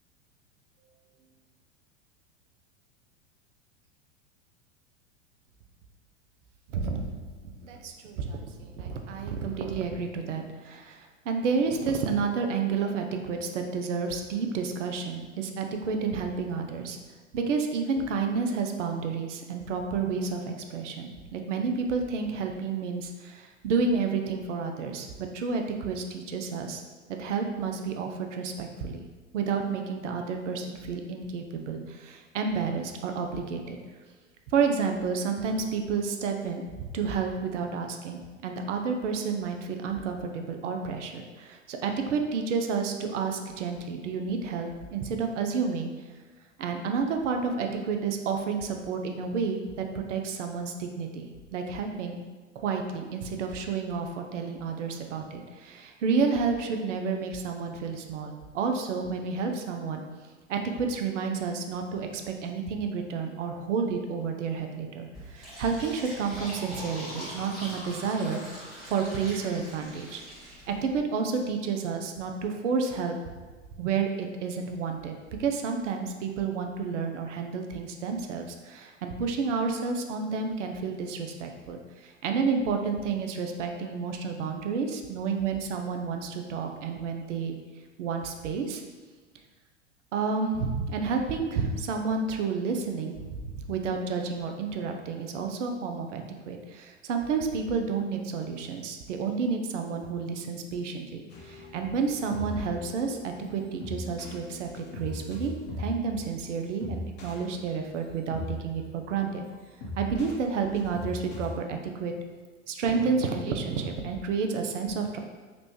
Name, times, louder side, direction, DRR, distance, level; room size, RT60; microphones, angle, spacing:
voice 1, 6.7-7.1 7.4-17.0 17.3-26.8 27.1-29.0 29.3-33.8 34.5-45.9 46.6-52.2 52.6-60.0 60.5-68.4 68.9-73.1 73.8-87.6 88.0-88.8 90.1-109.4 110.0-112.1 112.7-115.2, right 5 dB, 70° right, 4 dB, 0.6 m, -30 dB
Fill (with liquid), 65.1-70.8, equal, ahead, 1.3 m, -42 dB
sound 1, 101.3-111.5, left 1 dB, 30° left, 0.8 m, -40 dB
3.1 x 3.0 x 3.0 m, 1.4 s
hypercardioid pair, 90°, 38 cm